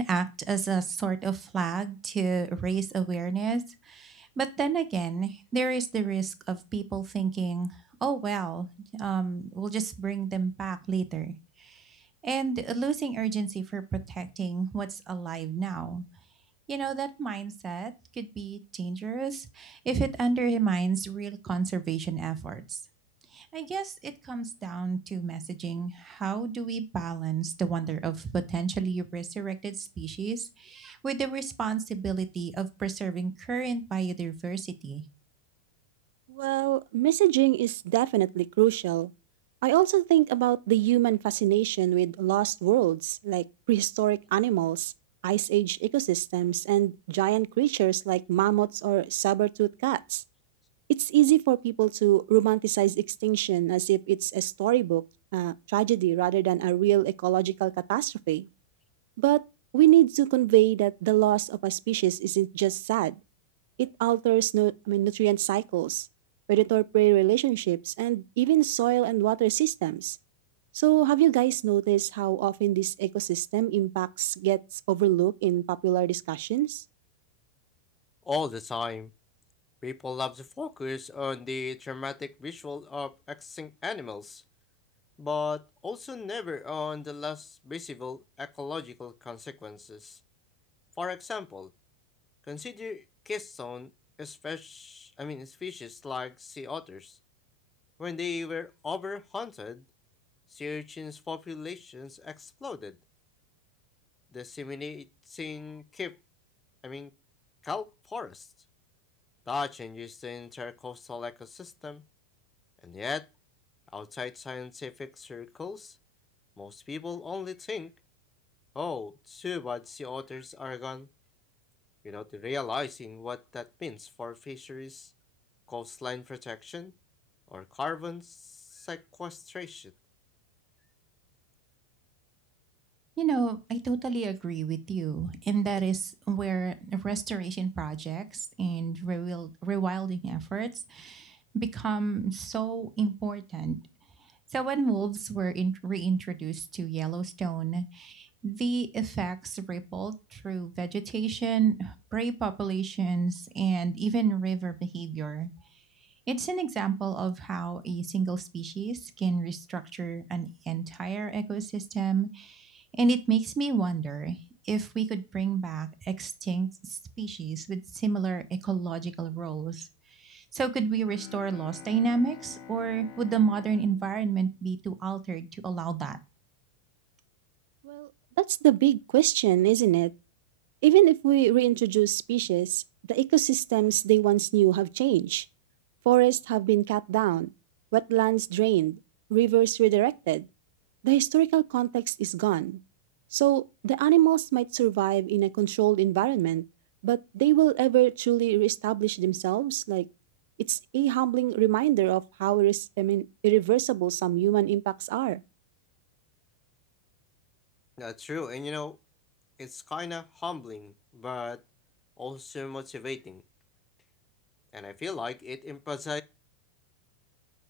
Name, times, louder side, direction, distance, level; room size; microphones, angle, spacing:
voice 1, 0.0-7.7 8.0-8.7 8.9-11.3 11.6-11.8 12.2-16.0 16.7-22.8 23.3-35.0 133.2-143.8 144.5-155.5 156.3-164.4 164.6-169.9 170.2-176.2, right 5 dB, 25° right, 0.9 m, -30 dB
voice 2, 36.3-39.1 39.6-44.9 45.2-50.2 51.0-55.0 55.3-58.5 59.2-59.4 59.7-63.1 63.8-66.1 66.5-70.2 70.7-74.6 74.9-76.8 177.8-178.1 178.5-180.1 180.8-182.8 183.1-185.4 186.1-187.5 187.9-189.0 189.3-190.5 191.0-192.8 193.3-196.6 197.0-200.1 200.7-205.4, right 16 dB, 65° right, 0.3 m, -24 dB
voice 3, 78.3-79.1 79.8-84.4 85.2-90.2 91.0-91.7 92.5-93.9 94.2-97.2 98.0-99.8 100.5-103.0 104.3-106.2 106.8-107.1 107.6-108.5 109.5-112.0 112.8-113.3 113.9-116.0 116.6-117.9 118.7-121.1 122.0-125.1 125.7-126.9 127.5-129.9 208.0-209.0 209.6-211.6 212.2-213.4 214.7-216.2, left 4 dB, 15° left, 0.4 m, -37 dB
Bowed string instrument, 171.0-175.3, left 7 dB, 50° left, 1.6 m, -47 dB
4.6 x 4.5 x 4.6 m
hypercardioid pair, 115°, 0 cm